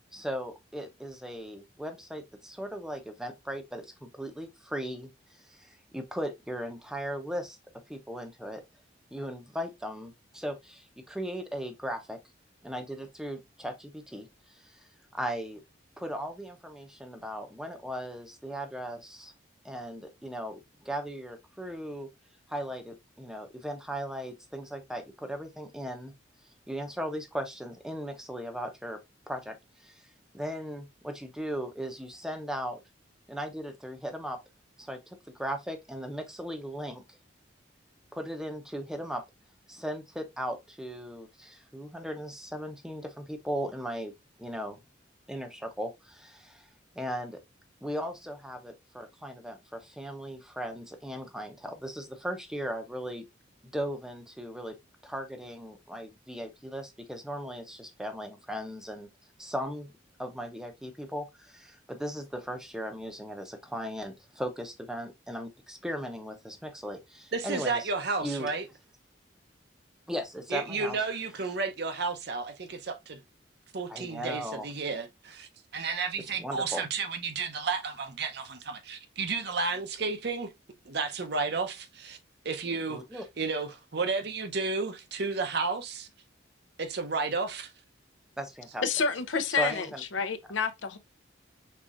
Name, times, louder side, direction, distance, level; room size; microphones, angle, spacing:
voice 1, 0.1-5.1 5.5-7.6 7.9-8.6 9.1-12.2 12.6-14.8 15.1-15.6 16.0-19.3 19.6-22.1 22.5-26.1 26.7-29.0 29.3-30.0 30.3-32.8 33.3-34.4 34.8-37.0 38.1-39.2 39.7-44.1 44.4-44.8 45.3-46.7 46.9-47.4 47.8-53.2 53.6-54.7 55.0-59.1 59.4-59.9 60.2-67.9 68.2-68.5 70.1-71.0 73.9-74.7 76.4-76.9 82.9-83.3 88.4-88.8 89.5-90.0, equal, 5° right, 0.8 m, -37 dB
voice 2, 67.3-68.7 70.5-73.2 73.7-80.5 80.9-82.2 82.4-86.1 86.8-87.7, right 4 dB, 60° right, 0.7 m, -32 dB
voice 3, 88.8-89.9 90.1-91.0, left 5 dB, 80° left, 0.7 m, -28 dB
5.5 x 3.7 x 2.5 m
head